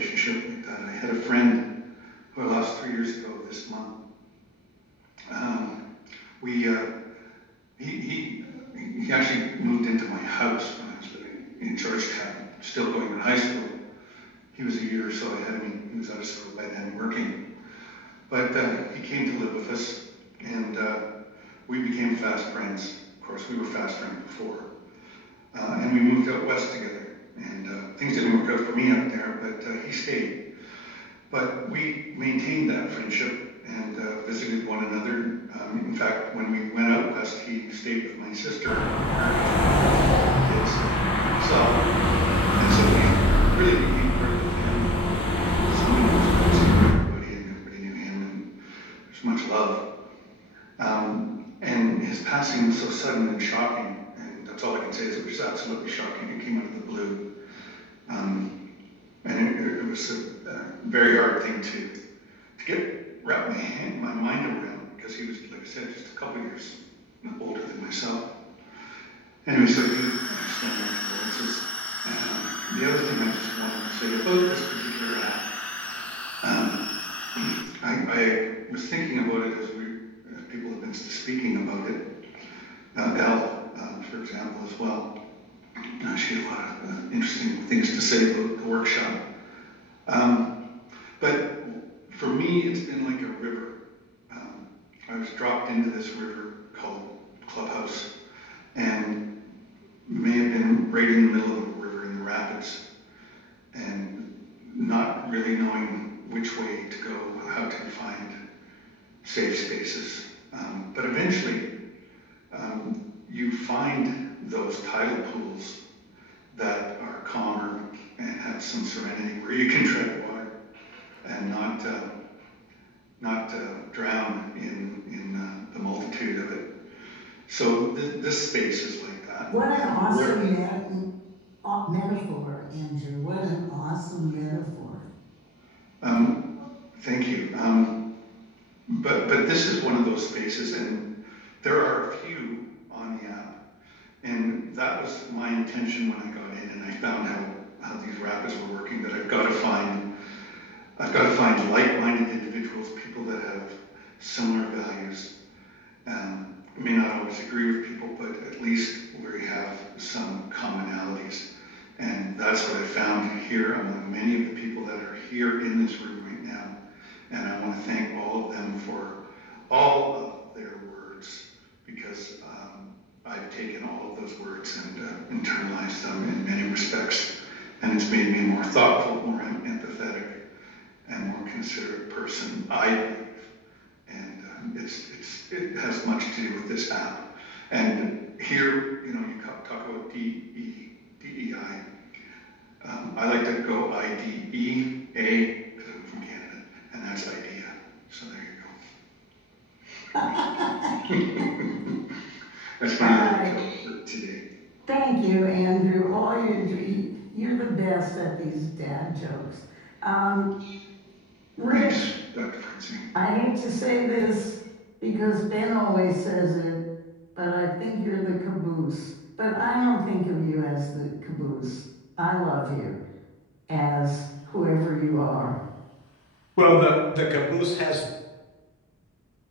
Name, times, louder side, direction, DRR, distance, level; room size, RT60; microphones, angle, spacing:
voice 1, 0.0-3.9 5.2-7.4 7.8-20.0 20.4-21.1 21.3-22.9 23.2-45.1 45.4-51.4 51.6-58.9 59.2-61.9 62.3-62.8 63.2-66.8 67.2-71.7 72.0-76.9 77.3-79.9 80.2-91.8 92.1-93.7 94.3-94.6 95.1-99.3 99.8-102.8 103.1-103.4 103.7-104.3 104.6-108.9 109.2-111.6 112.1-112.2 112.5-112.9 113.3-115.8 116.1-122.5 123.2-130.5 135.6-138.0 138.9-142.6 142.9-143.5 143.8-171.4 172.0-172.9 173.2-183.5 184.1-188.1 188.4-190.9 191.2-191.8 192.1-192.5 192.8-195.5 195.8-198.9 199.8-200.1 201.1-201.5 201.8-204.4 206.4-206.9 210.6-211.0 211.7-213.1, equal, 50° right, -5 dB, 1.5 m, -28 dB
sound 1, 38.7-46.9, left 1 dB, 25° left, 0.9 m, -21 dB
sound 2, 69.8-77.6, left 2 dB, 5° left, 0.3 m, -33 dB
voice 2, 129.5-131.0 131.6-135.0 200.1-200.9 203.0-203.5 204.9-210.5 211.6-211.9 213.1-214.6 215.0-216.8 217.4-219.1 219.4-221.8 222.2-223.0 223.7-225.6, equal, 35° right, -4 dB, 1.3 m, -26 dB
voice 3, 226.6-228.0, left 1 dB, 75° left, -2 dB, 1.7 m, -20 dB
6.0 x 4.5 x 3.9 m, 1.1 s
head